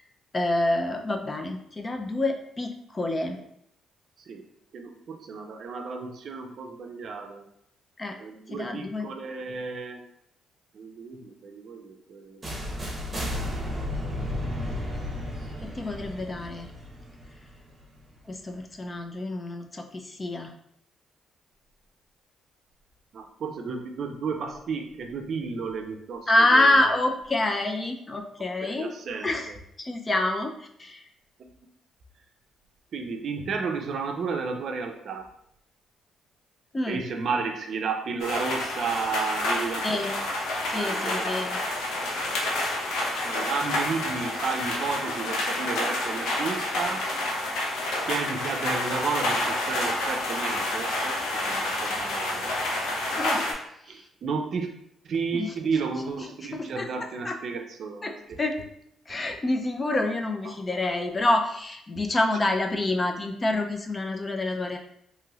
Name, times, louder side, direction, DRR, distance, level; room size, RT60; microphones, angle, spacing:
voice 1, 0.3-3.4 8.0-8.2 8.5-9.1 15.6-16.7 18.3-20.5 26.3-28.9 29.2-29.5 29.8-31.0 36.7-37.0 39.8-40.2 40.7-41.6 53.2-53.5 55.3-55.5 56.8-56.9 57.2-57.3 58.0-58.1 58.4-58.5 59.1-64.8, left 2 dB, 25° left, 4 dB, 0.4 m, -27 dB
voice 2, 4.7-7.5 8.2-10.0 10.7-12.5 23.1-27.0 28.6-29.6 31.4-31.5 32.9-35.3 36.9-39.9 40.6-41.8 43.2-47.3 48.0-52.5 53.9-54.7 55.0-58.4 60.4-60.6, right 5 dB, 60° right, 4 dB, 0.5 m, -33 dB
sound 1, 12.4-18.3, left 1 dB, 25° right, 0.9 m, -33 dB
sound 2, 38.2-53.5, left 1 dB, 90° left, 0.6 m, -29 dB
3.0 x 3.0 x 2.4 m, 0.73 s
cardioid pair, 90°, 0 cm